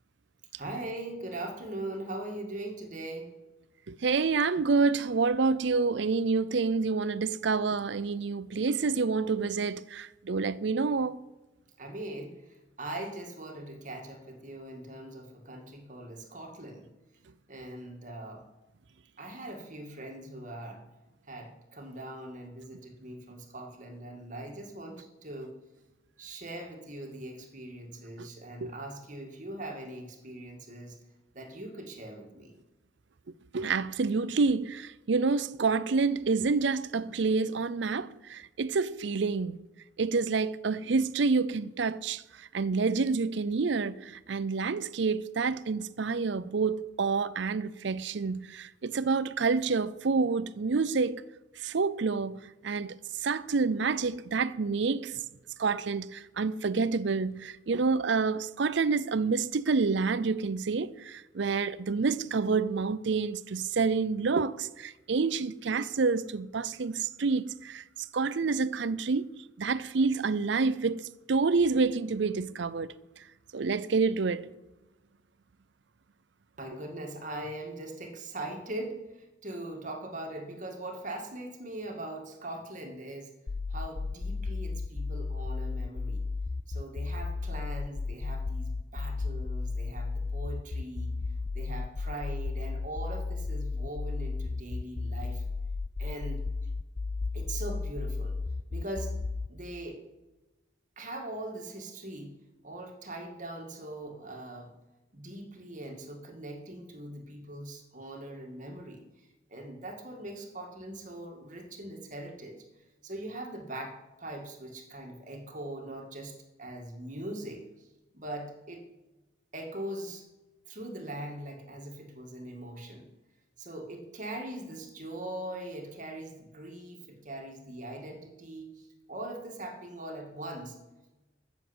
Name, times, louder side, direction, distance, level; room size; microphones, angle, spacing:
voice 1, 0.6-3.4 11.8-16.9 17.5-18.4 19.2-20.8 21.3-25.5 26.2-31.0 31.3-32.6 76.6-83.3 83.7-86.2 86.7-91.1 91.5-95.4 96.0-96.4 97.3-98.4 98.7-99.2 99.5-100.0 101.0-102.3 102.6-104.7 105.1-112.6 113.0-116.3 116.6-117.9 118.1-118.8 119.5-120.3 120.7-123.1 123.6-130.8, right 1 dB, 40° right, 2.1 m, -41 dB
voice 2, 3.9-11.2 28.2-28.3 28.6-28.7 33.5-39.6 40.0-51.2 51.6-53.0 53.2-55.2 55.6-67.8 68.1-69.3 69.6-72.9 73.5-74.5, right 4 dB, 65° right, 0.5 m, -28 dB
sound 1, 83.5-99.5, left 3 dB, 30° left, 0.4 m, -33 dB
14.0 x 7.1 x 8.0 m
head